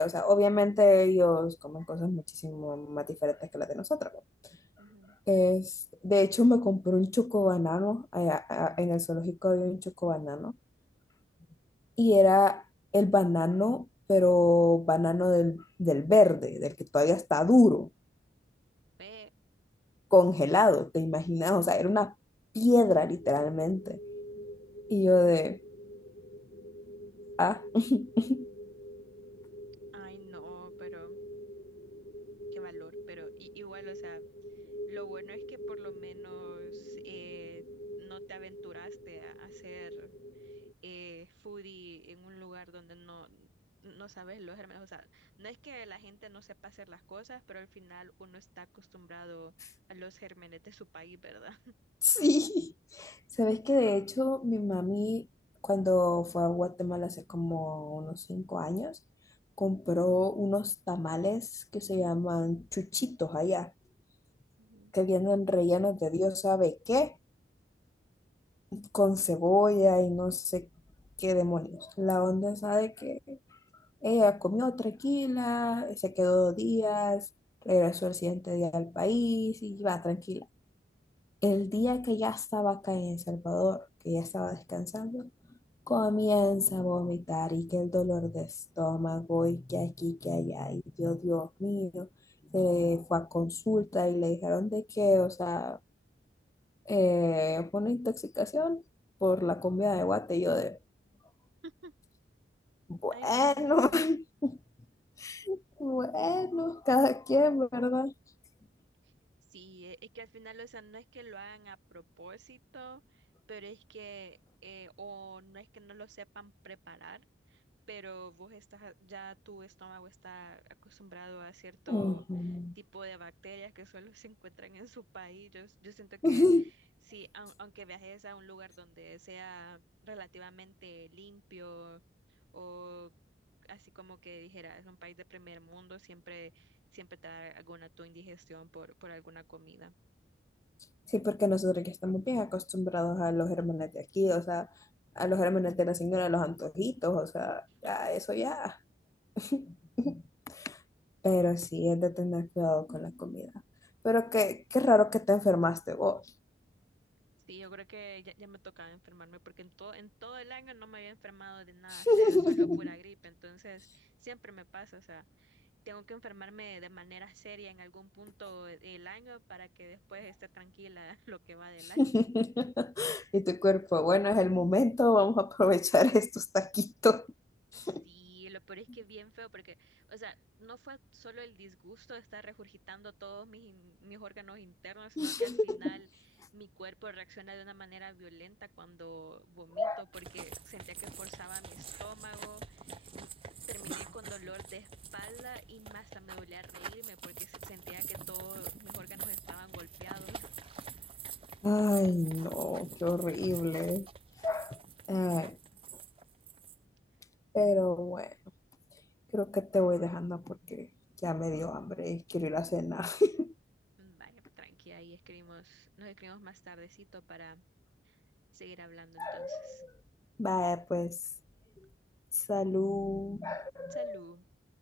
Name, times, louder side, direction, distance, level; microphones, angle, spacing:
voice 1, 0.0-4.2 5.3-5.8 6.0-10.5 12.0-12.6 12.9-17.9 20.1-22.1 22.5-24.0 24.9-25.6 27.4-28.5 52.0-55.3 55.6-59.0 59.6-63.7 64.9-67.1 68.7-70.7 71.2-73.4 74.0-77.3 77.7-80.5 81.4-85.3 85.9-92.1 92.5-95.8 96.9-98.8 99.2-100.8 102.9-104.6 105.2-108.1 121.9-122.7 126.2-126.6 141.1-144.7 145.2-148.8 149.4-150.8 151.2-153.5 154.0-156.2 161.9-162.9 172.0-177.3 177.7-178.0 185.2-185.9 189.8-190.0 201.6-204.1 204.4-204.8 205.1-205.6 207.5-208.3 209.3-210.9 211.2-213.5 219.2-219.7 220.4-221.2 222.5-224.2, left 2 dB, 15° left, 0.3 m, -28 dB
voice 2, 4.8-5.2 19.0-19.3 29.9-31.2 32.5-34.3 34.6-37.6 38.0-40.1 40.4-43.5 43.8-51.7 64.6-64.9 101.6-101.9 103.1-104.0 109.5-117.6 117.9-126.5 127.1-132.0 132.5-133.1 133.7-139.9 147.8-147.9 157.5-172.1 177.8-193.3 193.7-200.5 214.0-217.6 218.0-218.2 218.5-219.8 223.9-224.4, right 4 dB, 75° right, 1.0 m, -49 dB
sound 1, 22.8-40.7, equal, 55° left, 1.6 m, -45 dB
sound 2, 190.1-206.8, right 7 dB, 30° right, 0.6 m, -45 dB
head